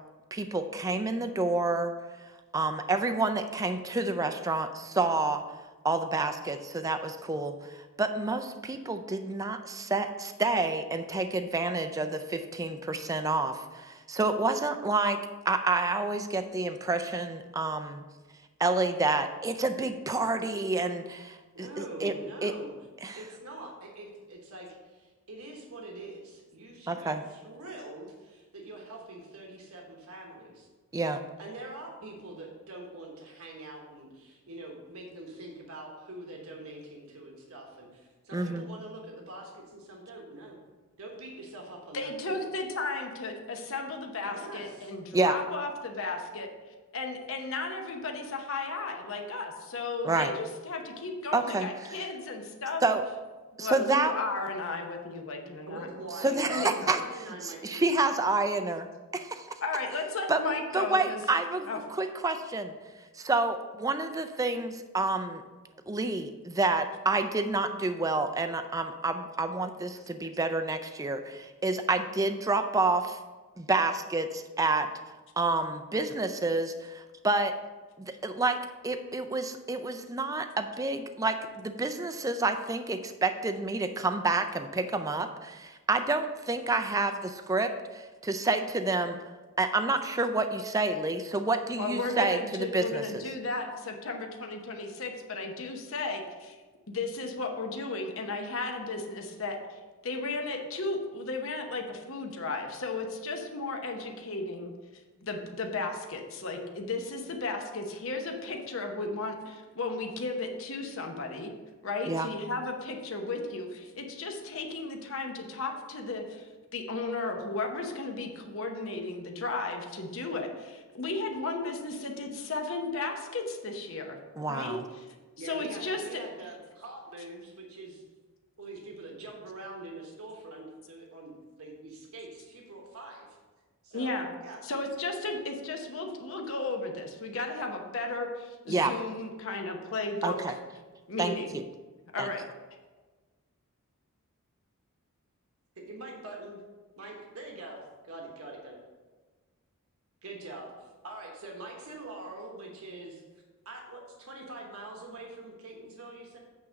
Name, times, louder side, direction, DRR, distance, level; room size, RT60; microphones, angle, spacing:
voice 1, 0.3-1.9 2.5-5.4 5.8-15.2 15.5-18.0 18.6-22.1 22.4-22.5 23.0-23.2 26.9-27.2 30.9-31.2 38.3-38.7 45.1-45.4 50.0-50.3 51.3-51.7 52.8-53.0 53.6-54.1 56.2-57.0 57.4-58.9 59.1-59.5 60.3-60.4 60.7-62.7 63.2-65.4 65.9-73.2 73.6-74.9 75.4-77.5 78.0-78.6 78.8-89.2 89.6-93.2 112.1-112.3 124.4-124.8 138.7-138.9 140.2-140.5 141.2-141.6 142.2-142.3, right 3 dB, 15° right, 8 dB, 0.4 m, -29 dB
voice 2, 21.5-22.7 23.2-30.7 31.4-40.6 41.0-42.5 44.3-44.9 55.4-57.9 125.3-128.0 128.6-133.4 133.8-134.6 145.8-146.6 147.0-148.8 150.2-153.2 153.6-156.4, right 2 dB, 85° right, 0 dB, 1.3 m, -44 dB
voice 3, 41.9-52.8 53.5-55.9 56.5-56.9 59.6-61.2 61.6-61.8 91.8-96.6 96.9-104.7 105.2-111.5 111.8-124.2 124.5-125.1 125.4-126.2 133.9-134.3 134.6-140.6 141.1-141.5 142.1-142.4, left 3 dB, 65° left, 3 dB, 0.9 m, -34 dB
8.7 x 3.7 x 6.4 m, 1.3 s
head